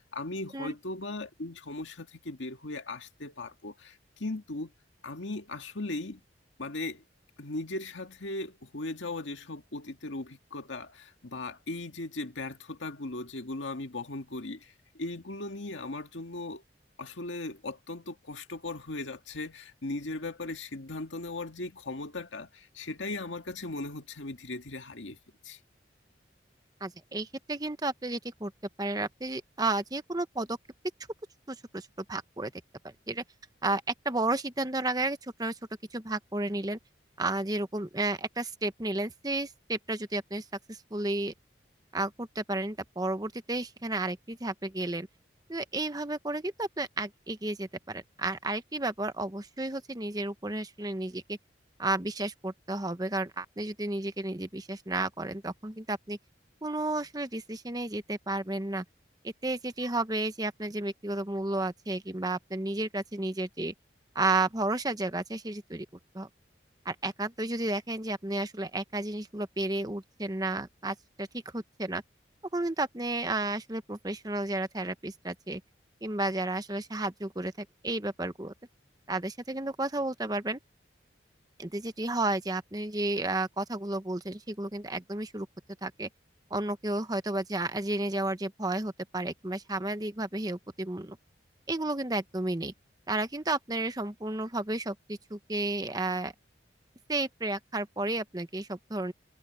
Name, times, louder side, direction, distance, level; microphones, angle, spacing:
voice 1, 0.1-4.7 5.0-6.2 6.6-7.0 7.4-16.6 17.0-25.2 25.4-25.6, left 2 dB, 90° left, 2.0 m, -38 dB
voice 2, 26.8-28.5 28.8-30.6 31.5-32.5 33.1-33.2 33.6-35.5 35.9-36.8 37.2-41.3 41.9-45.1 45.5-51.4 51.8-56.2 56.6-58.8 59.2-63.7 64.1-65.9 66.1-66.3 66.8-71.3 71.5-72.0 72.5-75.6 76.0-78.5 79.1-80.6 81.6-85.5 85.8-86.1 86.5-91.2 91.7-92.7 93.1-96.3 97.1-99.1, right 2 dB, 20° right, 0.9 m, -32 dB
head